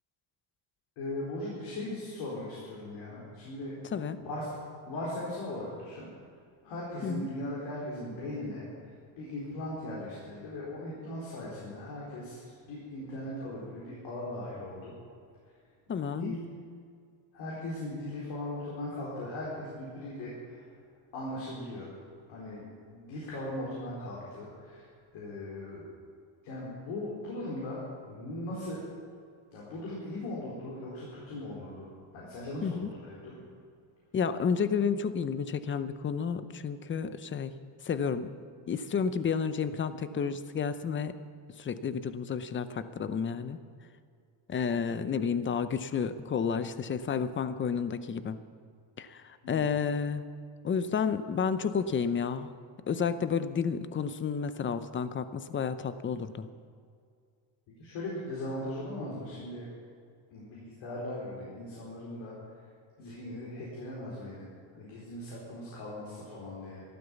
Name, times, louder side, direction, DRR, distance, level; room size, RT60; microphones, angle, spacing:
voice 1, 1.0-3.8 4.2-4.5 4.8-6.1 6.6-14.9 16.0-16.5 17.3-20.7 21.1-21.9 22.3-22.6 22.9-24.9 25.1-25.9 26.4-28.8 29.5-31.9 32.1-33.4 49.4-49.6 57.8-59.7 60.3-62.3 63.0-66.8, left 1 dB, 75° left, -6 dB, 4.3 m, -39 dB
voice 2, 15.9-16.4 32.6-32.9 34.1-37.5 37.8-38.3 38.7-41.1 41.6-43.6 44.5-48.4 49.0-50.2 50.6-52.5 52.9-56.5, left 6 dB, 25° left, 12 dB, 0.7 m, -31 dB
13.0 x 12.0 x 7.1 m, 2.2 s
cardioid pair, 125°, 47 cm